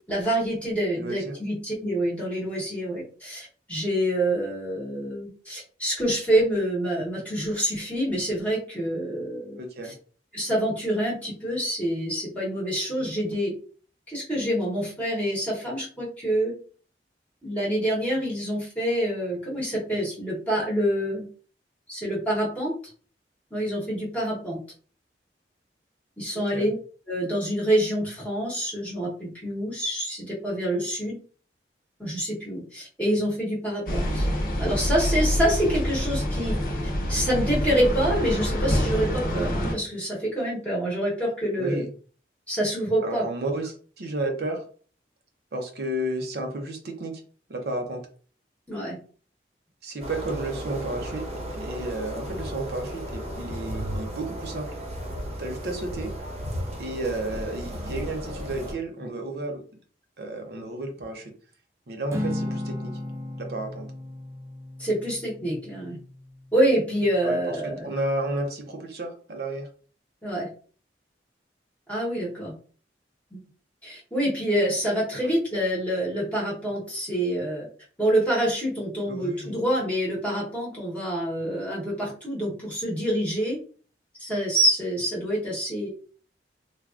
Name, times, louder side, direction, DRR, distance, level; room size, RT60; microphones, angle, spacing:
voice 1, 0.1-9.6 9.8-9.9 10.3-13.5 14.1-16.5 17.4-21.2 21.9-22.7 23.5-24.6 26.2-26.7 27.1-31.2 32.0-34.3 34.6-36.6 36.8-41.8 42.5-43.2 48.7-49.0 64.8-66.0 66.5-67.9 70.2-70.5 71.9-72.5 73.3-73.4 73.8-77.7 78.0-83.6 84.2-85.9, right 1 dB, 10° left, -6 dB, 0.9 m, -26 dB
voice 2, 0.9-1.3 9.6-9.9 26.5-26.7 41.6-41.9 43.0-44.6 45.5-47.2 47.5-48.0 49.8-51.2 51.5-54.7 55.4-56.1 56.8-59.6 60.2-61.3 61.9-62.9 63.4-63.9 67.2-69.7 75.2-75.3 79.1-79.6, right 2 dB, 60° right, 3 dB, 0.6 m, -32 dB
sound 1, 33.9-39.7, equal, 55° left, 0.6 m, -26 dB
sound 2, 50.0-58.7, equal, 35° right, 0.8 m, -34 dB
Acoustic guitar / Strum, 62.1-66.6, left 1 dB, 15° right, 0.5 m, -35 dB
3.3 x 2.3 x 2.4 m, 0.42 s
head